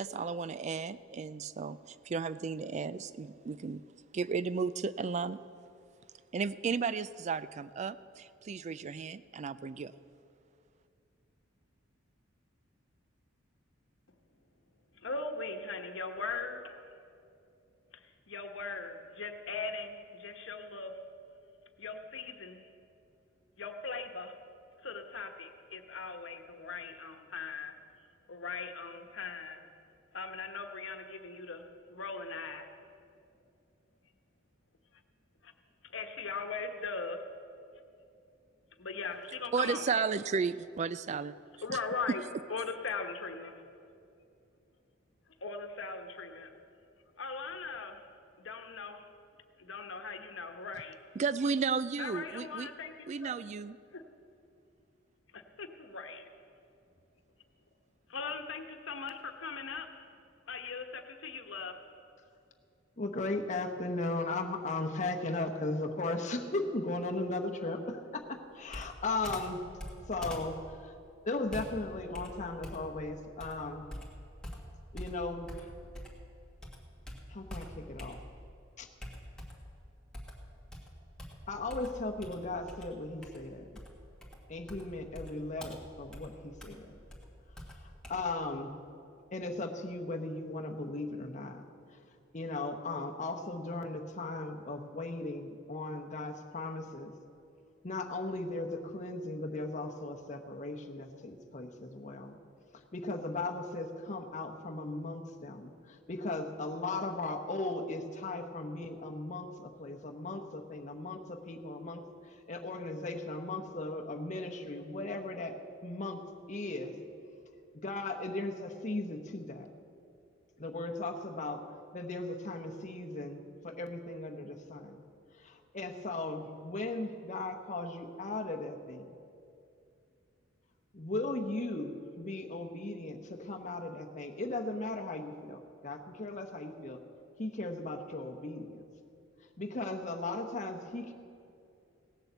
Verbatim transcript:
That's all I want to add. And so if you don't have anything to add, we can get ready to move to Atlanta. And if anybody else desires to come up, please raise your hand and I'll bring you up. Oh, wait, honey, your word, your word, just adding, just your look, your season, your flavor to the topic is always right on time, right on time. Um, and I know Brianna giving you the rolling eyes, as she always does. But yeah, she gonna or the silent treatment, or the silent. Right, right, or the silent treatment, or the silent treatment. Oh, I know. Don't know, don't know how you know, right? Because we know you. Right, we we, we know you. Right. Well, thank you so much for coming up. I yield accepted to you, love. Well, great afternoon. I'm, I'm packing up because, of course, I'm going on another trip. um, so it was definitely on time as always. Um, you know, how can I kick it off? I always tell people God said what he said, and he meant every letter of what he said. Um, and it's up to you whether you want to believe it or not. You know, um, also during the time of waiting on God's promises, not only there's a cleansing, but there's also a separation that takes place as well. Because the Bible says, come out from amongst them. Because a lot of our old is tied from being amongst a place, amongst a thing, amongst a people, amongst an organization, amongst a, a ministry, whatever that amongst is. God, and there's a season to that. The word talks about that there's a time and season for everything under the sun. And so when God calls you out of that thing, will you be obedient to come out of that thing? It doesn't matter how you feel. God can care less how you feel. He cares about your obedience. Because a lot of times he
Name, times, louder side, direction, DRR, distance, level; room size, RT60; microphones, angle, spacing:
voice 1, 0.0-3.8 4.1-5.4 6.3-9.9 39.5-41.3 41.7-41.8 42.1-42.2 51.2-52.7 53.1-53.8, right 5 dB, 35° right, 16 dB, 0.3 m, -34 dB
voice 2, 15.0-16.7 17.9-21.0 21.8-22.7 23.6-24.3 24.8-27.7 28.3-29.6 30.1-32.7 35.4-35.5 35.8-37.2 38.8-40.0 41.6-42.2 42.5-43.6 45.4-46.5 47.2-48.0 48.4-49.1 49.6-51.0 52.0-53.3 53.9-54.0 55.3-56.3 58.1-59.9 60.5-61.7, left 4 dB, 75° left, 7 dB, 1.1 m, -40 dB
voice 3, 63.0-69.6 70.1-70.9 71.3-73.8 74.9-75.7 77.3-78.2 78.8-78.9 81.5-83.7 84.5-87.0 87.8-88.7 89.3-91.6 92.3-97.1 97.8-102.4 102.7-115.6 115.8-116.2 116.5-116.9 117.8-119.7 120.6-121.6 121.9-125.0 125.4-129.2 130.9-137.0 137.4-138.8 139.6-141.1, left 2 dB, 40° left, 3 dB, 1.0 m, -37 dB
Computer keyboard, 68.7-76.3 76.6-78.5 79.0-79.7 80.1-88.1, equal, 5° left, 1.7 m, -46 dB
17.0 x 7.0 x 8.0 m, 2.5 s
head